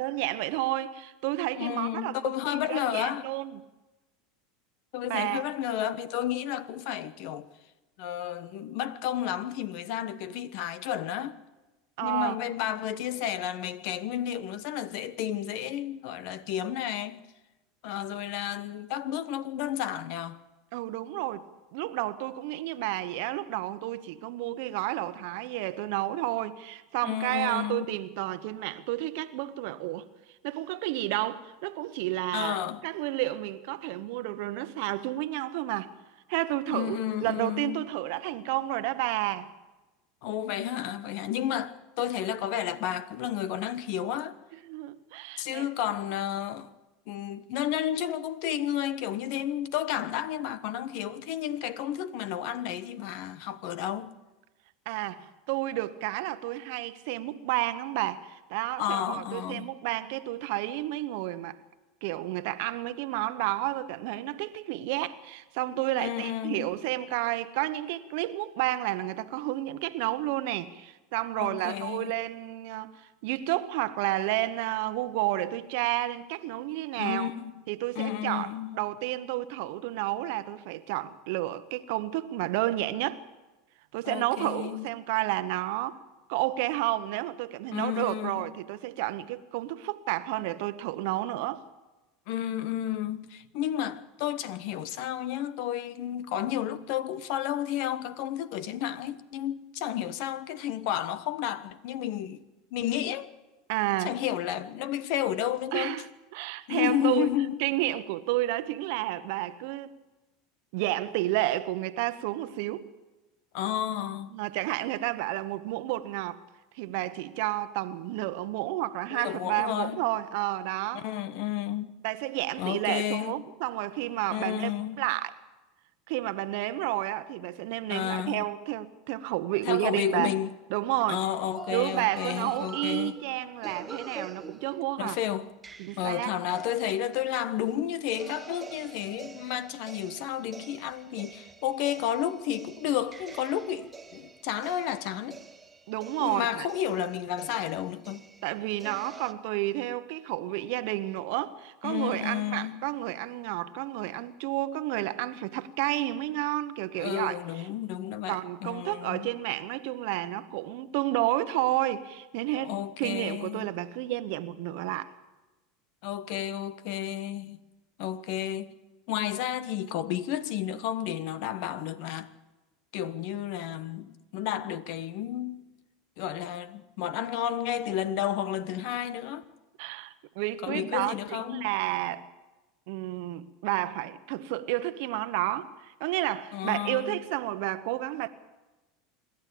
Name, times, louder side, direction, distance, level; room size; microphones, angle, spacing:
voice 1, 0.0-2.3 2.7-3.6 5.0-5.4 12.0-12.4 20.7-21.5 21.7-30.1 30.4-35.9 36.3-39.5 44.7-45.7 54.9-61.6 62.0-72.9 73.2-77.3 77.7-83.2 83.9-86.0 86.3-91.6 103.7-104.2 105.7-107.3 107.6-110.0 110.7-112.9 114.3-116.4 116.7-121.0 122.0-124.7 125.0-125.3 126.1-130.3 130.7-131.2 131.7-135.2 135.8-136.4 145.9-146.7 148.4-157.4 158.3-165.1 179.8-182.3 182.9-188.3, right 16 dB, 70° right, 1.1 m, -31 dB
voice 2, 1.6-3.3 4.9-7.5 8.0-11.4 12.0-17.2 17.8-20.4 27.0-27.9 32.3-32.8 36.7-37.9 40.2-44.4 45.4-46.7 47.1-54.2 58.8-59.7 66.0-66.7 71.4-72.1 77.0-77.5 78.0-78.8 84.0-84.9 87.7-88.4 92.3-102.4 102.7-103.3 104.0-106.0 106.7-107.6 113.5-114.3 119.1-120.1 121.0-121.9 122.6-123.5 124.3-125.0 127.9-128.5 129.6-130.5 131.1-133.1 135.0-135.5 136.0-145.4 146.2-148.2 151.8-152.8 157.0-159.3 162.6-163.7 166.0-167.6 168.0-168.7 169.1-172.3 172.9-175.6 176.2-179.4 180.6-181.7 186.5-187.2, left 11 dB, 65° left, 1.1 m, -32 dB
sound 1, 131.5-135.1 135.6-137.7 138.1-149.3, right 4 dB, 20° right, 1.1 m, -46 dB
26.0 x 12.0 x 8.6 m
hypercardioid pair, 95°, 0 cm